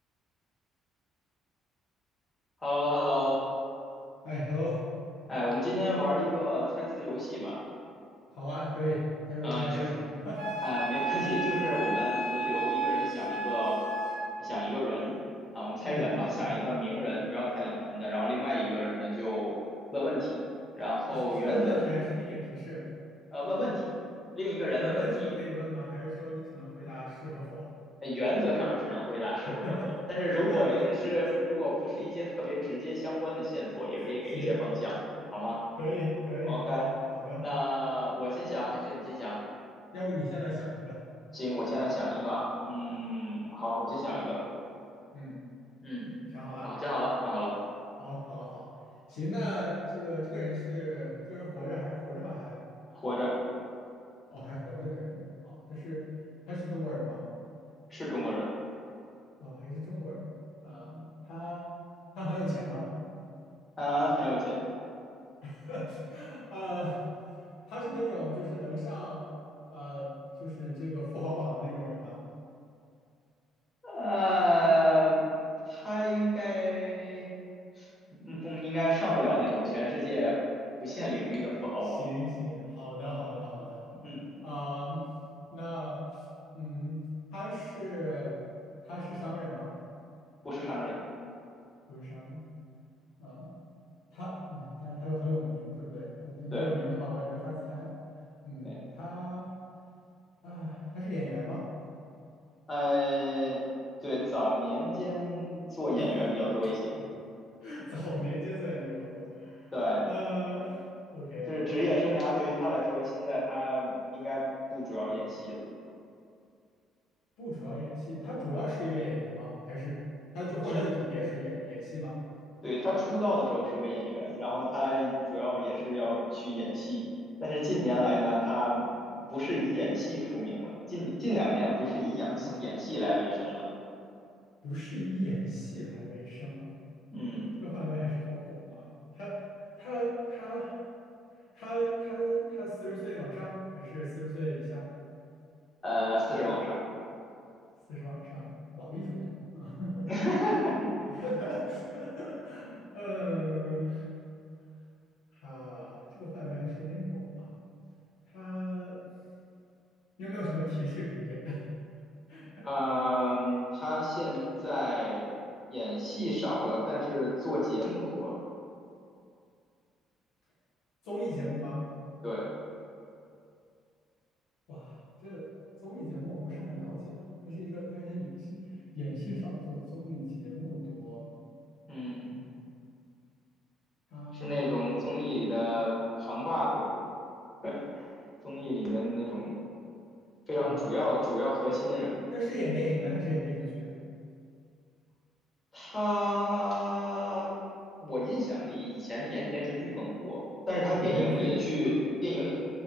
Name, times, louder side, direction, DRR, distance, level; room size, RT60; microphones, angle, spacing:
voice 1, 2.6-3.4 5.3-7.6 9.4-9.9 10.6-13.7 14.4-15.1 15.5-19.5 19.9-20.3 20.7-21.8 23.3-23.9 24.3-25.3 28.0-34.9 35.3-35.6 36.4-36.8 37.4-39.4 41.3-44.4 45.8-46.0 46.6-47.5 53.0-53.3 57.9-58.5 63.8-64.6 73.8-75.2 75.7-77.3 77.8-77.9 78.1-80.4 80.8-82.0 84.0-84.2 90.4-91.0 96.5-96.7 98.6-98.7 102.7-103.6 104.0-107.0 109.7-110.1 111.5-114.4 114.7-115.6 120.7-120.8 122.6-127.0 127.4-128.9 129.3-133.6 137.1-137.5 145.8-146.7 150.1-150.6 151.2-151.3 162.6-165.2 165.7-168.3 172.2-172.5 181.9-182.2 184.3-186.9 187.6-187.8 188.4-189.5 190.5-192.2 195.7-197.5 198.0-200.4 200.7-201.9 202.2-202.5, equal, 25° left, -8 dB, 1.1 m, -31 dB
voice 2, 4.2-4.8 8.3-11.6 15.8-16.1 16.3-16.6 21.1-22.8 24.8-27.7 29.5-29.9 30.3-31.4 33.9-34.6 35.8-37.5 39.9-41.0 45.1-45.4 46.0-46.8 48.0-48.7 49.1-52.6 54.3-56.1 56.5-57.3 59.4-60.3 60.6-61.7 62.1-62.9 65.4-67.0 67.7-69.3 69.7-70.1 70.4-72.2 78.4-78.5 81.8-83.9 84.4-85.1 85.5-86.0 86.5-87.1 87.3-88.4 88.8-89.8 91.9-92.5 93.2-93.6 94.1-97.9 98.4-99.5 100.4-101.6 106.0-106.1 107.6-109.7 110.1-110.8 111.1-111.6 117.4-120.0 120.3-122.2 132.3-132.6 134.6-136.8 137.6-139.4 139.8-140.8 141.5-144.9 147.9-150.1 150.5-150.7 151.1-154.1 155.3-157.5 158.3-159.0 160.2-161.7 162.3-162.6 171.0-171.9 174.7-174.9 175.2-175.5 175.8-177.2 177.4-181.3 182.3-182.5 184.1-184.6 190.5-190.9 192.3-194.0 201.0-202.0, equal, 75° left, -9 dB, 0.5 m, -36 dB
Wind instrument woodwind instrument, 10.4-14.2, right 2 dB, 85° right, 0.5 m, -32 dB
2.7 x 2.2 x 2.4 m, 2.4 s
hypercardioid pair, 50°, 0 cm